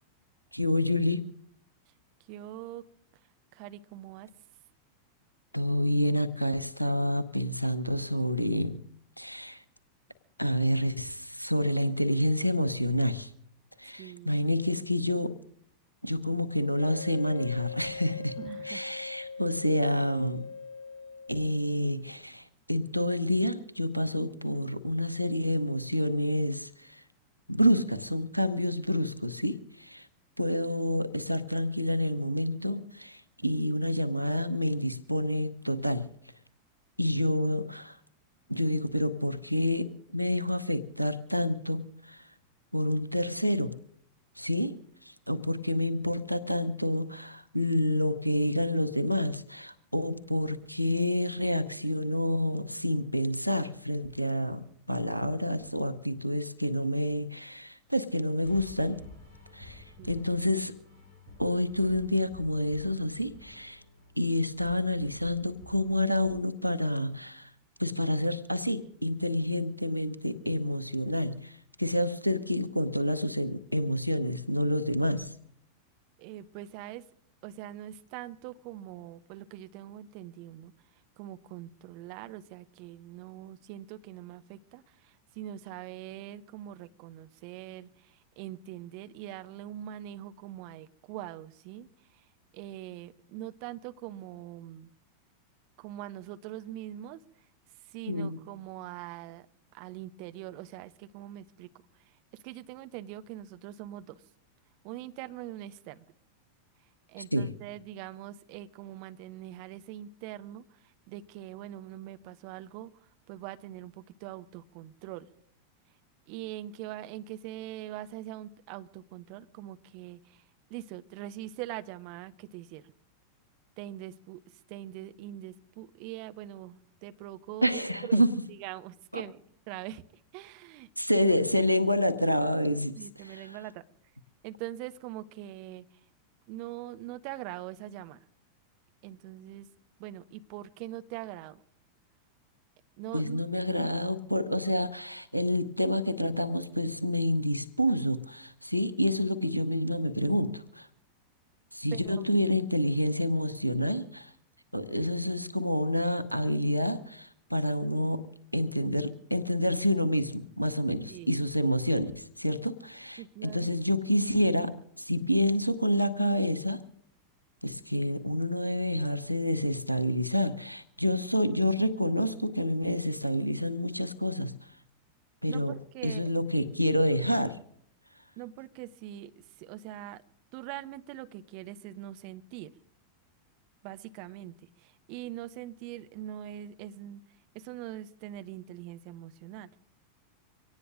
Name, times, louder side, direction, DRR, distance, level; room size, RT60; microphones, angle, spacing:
voice 1, 0.5-1.2 5.5-8.8 9.2-9.6 10.4-13.3 13.8-15.3 16.0-18.4 18.6-20.5 21.3-27.0 27.5-30.1 30.4-36.1 37.0-38.0 38.5-42.3 42.7-43.7 44.4-44.8 45.0-59.0 59.5-60.7 61.4-63.8 64.2-67.5 67.8-75.3 98.1-98.4 107.3-107.5 127.6-128.3 129.1-129.2 131.0-133.6 143.1-150.9 151.7-154.3 154.7-166.8 167.6-174.7 175.4-177.6, left 1 dB, 90° left, 12 dB, 0.8 m, -28 dB
voice 2, 2.3-2.9 3.5-4.3 14.0-14.4 18.4-18.8 60.0-60.2 76.2-77.0 77.4-80.7 81.2-92.2 92.5-94.9 95.8-97.2 97.8-99.5 99.7-102.2 102.4-104.2 104.8-106.0 107.1-115.3 116.3-122.9 123.8-128.2 128.5-129.4 129.7-130.0 130.3-130.9 133.0-133.8 134.4-135.8 136.5-138.2 139.0-139.7 140.0-141.6 143.0-143.4 151.9-152.3 161.0-161.3 163.2-163.7 175.5-176.4 178.4-180.2 180.5-182.7 183.8-187.2 187.5-189.8, right 13 dB, 45° right, 10 dB, 0.9 m, -43 dB
Wind instrument woodwind instrument, 16.8-21.8, left 4 dB, 70° left, 2.2 m, -42 dB
sound 1, 58.4-66.3, left 2 dB, 90° right, 5.9 m, -52 dB
25.0 x 18.0 x 2.6 m, 0.62 s
figure-of-eight pair, 90°, 0 cm